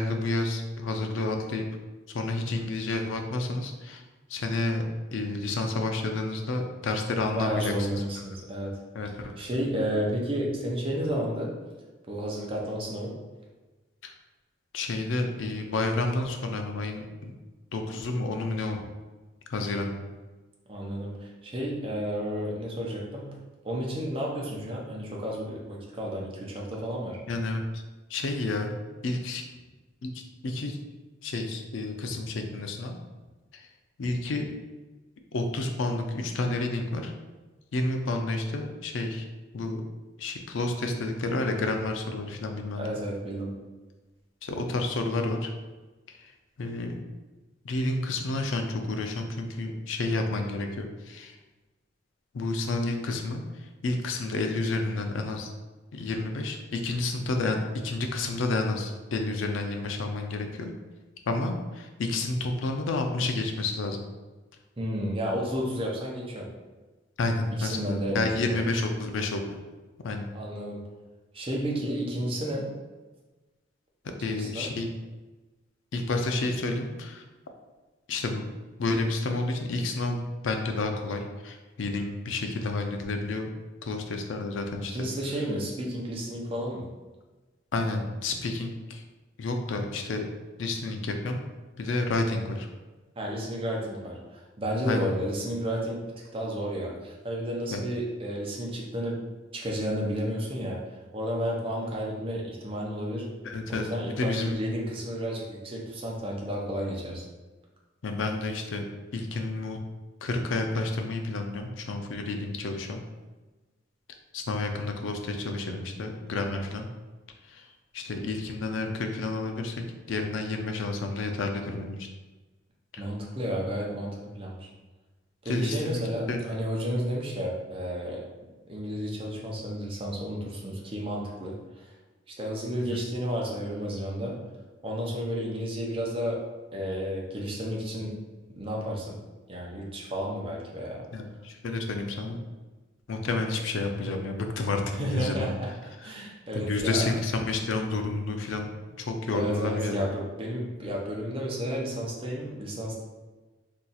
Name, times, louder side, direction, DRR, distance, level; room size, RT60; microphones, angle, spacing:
voice 1, 0.0-1.7 2.1-4.0 4.3-4.8 5.1-8.0 8.9-9.3 14.0-14.1 14.7-17.3 17.7-18.9 19.5-19.9 27.3-27.8 28.1-28.7 29.0-29.4 30.0-30.1 30.4-30.8 31.2-33.0 33.5-33.7 34.0-34.5 35.3-37.1 37.7-39.3 39.5-39.8 40.2-42.9 44.4-45.5 46.1-46.3 46.6-46.9 47.6-51.4 52.3-55.5 55.9-60.7 61.3-64.0 67.2-69.6 70.0-70.3 74.2-74.9 75.9-77.2 78.1-78.4 78.8-83.5 83.8-85.1 87.7-89.0 89.4-90.2 90.6-91.4 91.8-92.7 94.9-95.1 97.7-97.8 103.4-104.5 108.0-108.8 109.1-109.8 110.2-113.0 114.3-116.9 117.4-117.7 117.9-122.1 122.9-123.0 125.5-126.4 132.8-133.0 141.1-142.4 143.1-145.5 146.0-146.1 146.5-148.7 149.0-150.0 150.8-151.0, left 2 dB, 90° left, 4 dB, 0.4 m, -30 dB
voice 2, 7.4-8.7 9.4-11.5 12.1-13.1 20.7-23.3 23.6-27.2 42.8-43.5 64.8-66.5 67.6-68.6 70.3-70.8 71.3-72.7 74.3-74.7 84.9-86.9 93.2-96.0 96.3-99.3 99.5-100.8 101.1-103.3 103.7-107.2 123.0-124.7 125.4-128.2 128.7-131.9 132.4-134.4 134.8-136.4 136.7-138.2 138.6-139.1 139.5-141.0 145.0-145.7 146.0-147.1 149.3-153.0, equal, 30° right, -2 dB, 0.6 m, -32 dB
2.7 x 2.3 x 4.0 m, 1.2 s
head